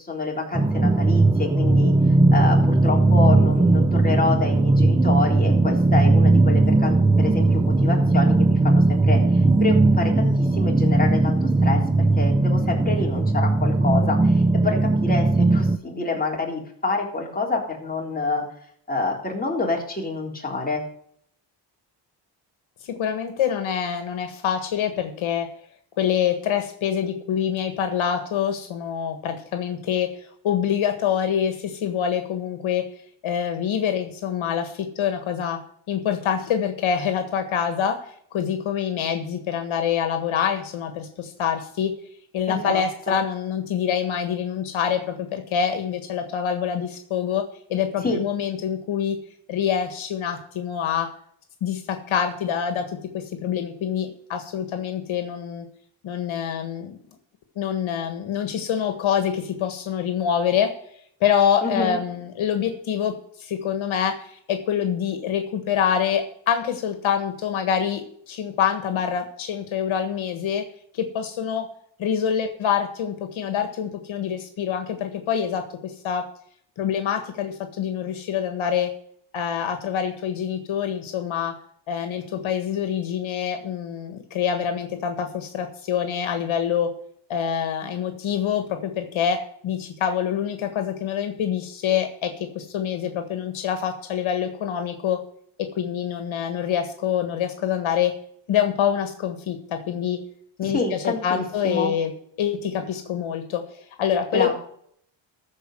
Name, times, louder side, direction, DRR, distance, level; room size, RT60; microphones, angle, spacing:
voice 1, 0.0-1.9 2.3-18.4 18.9-20.8 42.5-43.2 48.0-48.2 61.6-62.0 100.6-101.9 104.3-104.5, left 3 dB, 20° left, 0 dB, 3.6 m, -27 dB
sound 1, 0.5-15.8, right 2 dB, 10° right, 0.5 m, -18 dB
voice 2, 22.8-25.5 26.0-32.8 33.2-35.6 35.9-41.9 42.3-47.4 47.7-49.2 49.5-51.1 51.6-55.6 56.0-57.0 57.5-60.7 61.2-70.6 70.9-71.7 72.0-76.2 76.8-78.9 79.3-81.5 81.9-86.9 87.3-95.2 95.7-98.1 98.5-100.2 100.6-102.1 102.4-104.5, left 8 dB, 75° left, 7 dB, 1.7 m, -25 dB
14.0 x 5.0 x 7.8 m, 0.64 s
cardioid pair, 85°, 48 cm